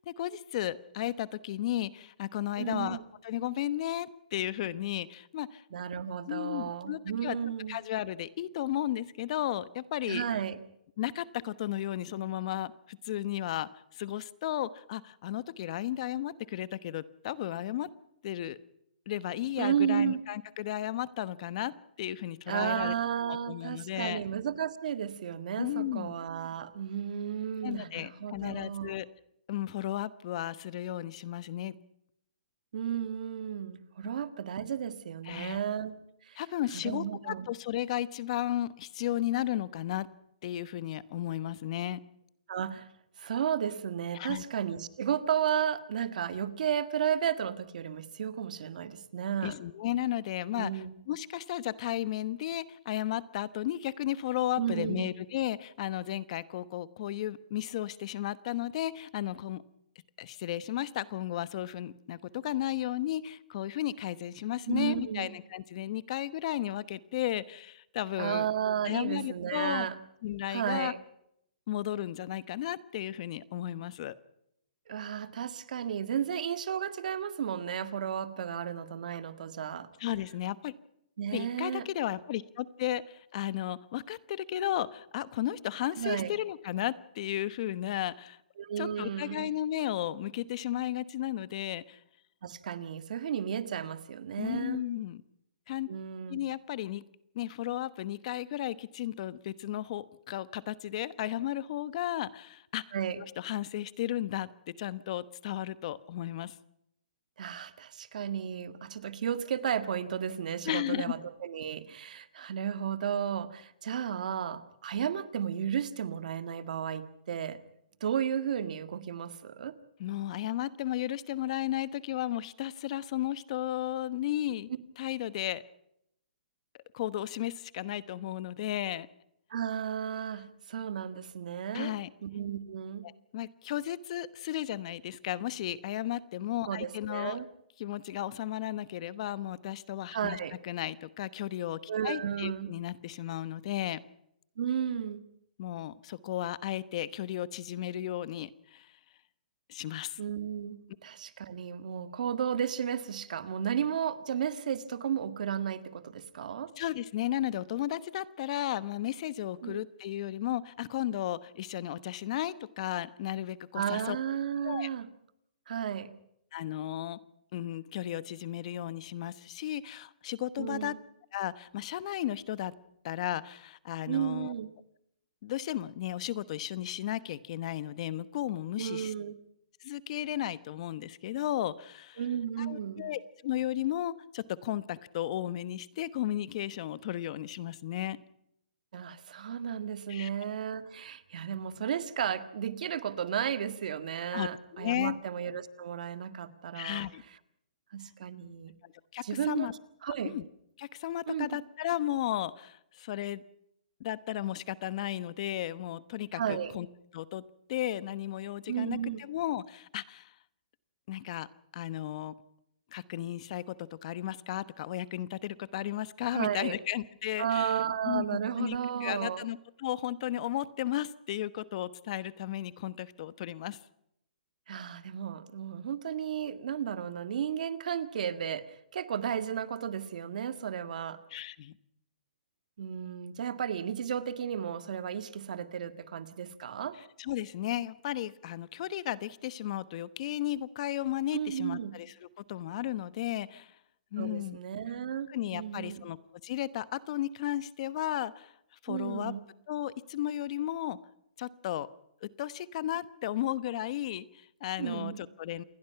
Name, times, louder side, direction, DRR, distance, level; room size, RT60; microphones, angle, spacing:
voice 1, 0.1-3.0 3.2-5.6 6.3-7.4 7.7-10.2 11.0-17.9 18.2-18.6 19.1-22.9 23.2-24.2 25.6-26.1 27.6-29.1 29.5-31.7 35.2-35.6 36.4-40.1 40.4-42.0 44.1-44.4 49.4-50.7 51.1-59.6 60.2-68.5 68.8-69.9 70.2-70.9 71.7-74.1 80.0-80.7 81.3-88.4 88.8-92.0 94.4-95.2 95.7-95.9 96.3-97.0 97.3-102.8 103.2-104.5 104.8-106.5 110.6-111.1 120.0-124.7 125.0-125.6 126.9-129.1 131.7-132.1 133.0-137.4 137.8-144.0 145.6-148.9 149.7-150.2 156.8-164.2 164.6-164.9 166.5-167.2 167.5-170.9 171.3-172.7 173.0-174.5 175.4-179.1 179.8-182.2 182.6-188.2 190.1-190.3 194.3-195.2 196.7-197.2 198.8-199.7 200.2-200.4 200.8-203.4 204.0-206.9 207.1-207.4 207.7-210.3 211.1-211.5 211.7-212.3 212.9-217.7 218.0-223.8 231.3-231.7 237.2-242.1 242.5-243.7 244.1-244.6 245.3-246.2 246.4-248.5 248.8-249.3 249.7-251.0 251.4-251.9 252.2-255.6, left 13 dB, 45° left, 16 dB, 1.1 m, -34 dB
voice 2, 2.5-3.0 5.7-7.8 10.1-10.6 19.6-20.2 22.5-29.0 32.7-35.9 36.2-36.4 36.7-37.5 42.5-42.9 43.2-49.6 50.6-50.9 54.6-55.1 64.7-65.3 68.2-70.0 70.5-71.0 74.9-79.9 81.2-81.9 86.0-86.3 88.6-89.5 92.4-94.8 95.9-96.4 102.9-103.2 107.4-117.6 118.0-119.8 129.5-131.9 132.2-133.0 136.7-137.5 140.1-140.5 141.9-142.7 144.6-145.2 150.2-156.7 159.6-159.8 163.7-165.1 165.7-166.1 170.6-171.0 174.1-174.7 178.8-179.3 182.2-183.1 188.9-197.1 197.9-198.7 199.2-199.7 200.0-200.3 201.3-201.6 206.4-206.7 208.7-209.2 216.3-216.8 217.4-219.4 224.7-231.2 232.8-237.0 241.3-241.9 244.2-245.3 245.5-246.0 248.9-249.4 254.8-255.2, right 8 dB, 65° right, 11 dB, 1.8 m, -33 dB
28.5 x 21.0 x 5.9 m, 0.76 s
hypercardioid pair, 145°, 5 cm